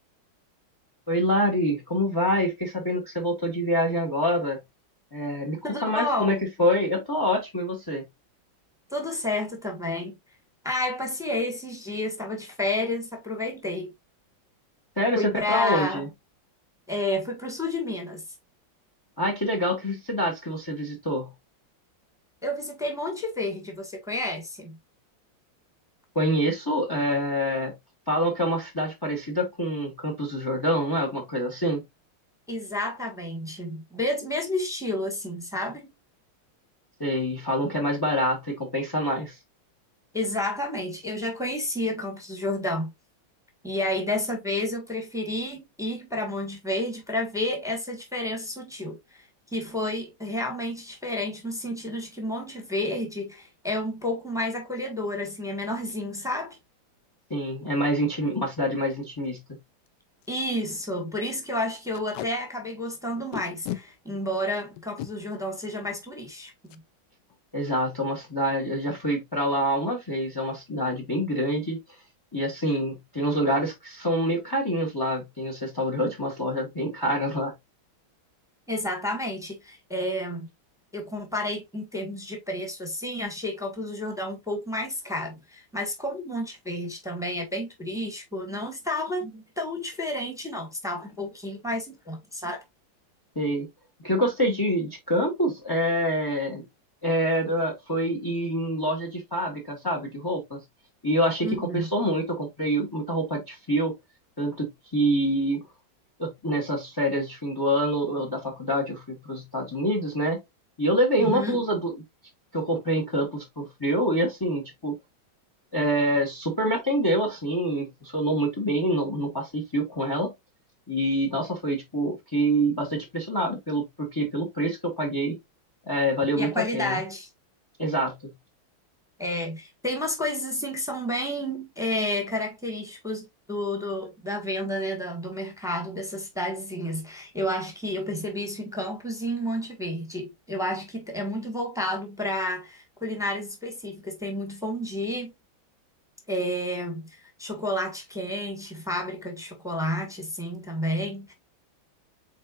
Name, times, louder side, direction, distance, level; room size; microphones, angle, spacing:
voice 1, 1.1-4.6 5.1-8.0 15.0-16.1 19.2-21.3 26.1-27.7 28.1-31.8 37.0-39.4 57.3-59.4 67.5-71.8 72.3-77.5 93.3-93.7 94.0-96.6 97.0-100.6 101.0-103.9 104.4-104.7 104.9-105.6 106.2-110.4 110.8-111.9 112.5-115.0 115.7-120.3 120.9-125.3 125.9-127.0 127.8-128.1, equal, 25° left, 0.5 m, -26 dB
voice 2, 5.6-6.3 8.9-10.2 10.6-13.9 15.1-16.1 16.9-18.2 22.4-24.8 32.5-35.9 40.1-42.9 43.6-49.2 49.5-56.6 60.3-66.5 78.7-80.5 80.9-92.6 101.4-101.9 111.2-111.6 126.4-127.3 129.2-145.3 146.3-151.3, left 1 dB, ahead, 0.8 m, -30 dB
Packing tape duct tape, 58.3-58.5 58.9-59.0 59.2-59.4 59.9-60.0 60.2-60.4 60.7-60.9 61.9-62.3 63.3-63.8 64.8-65.1 66.7-66.8 67.2-67.4 67.6-68.0, left 12 dB, 75° left, 1.0 m, -36 dB
5.2 x 4.0 x 2.3 m
omnidirectional pair, 2.2 m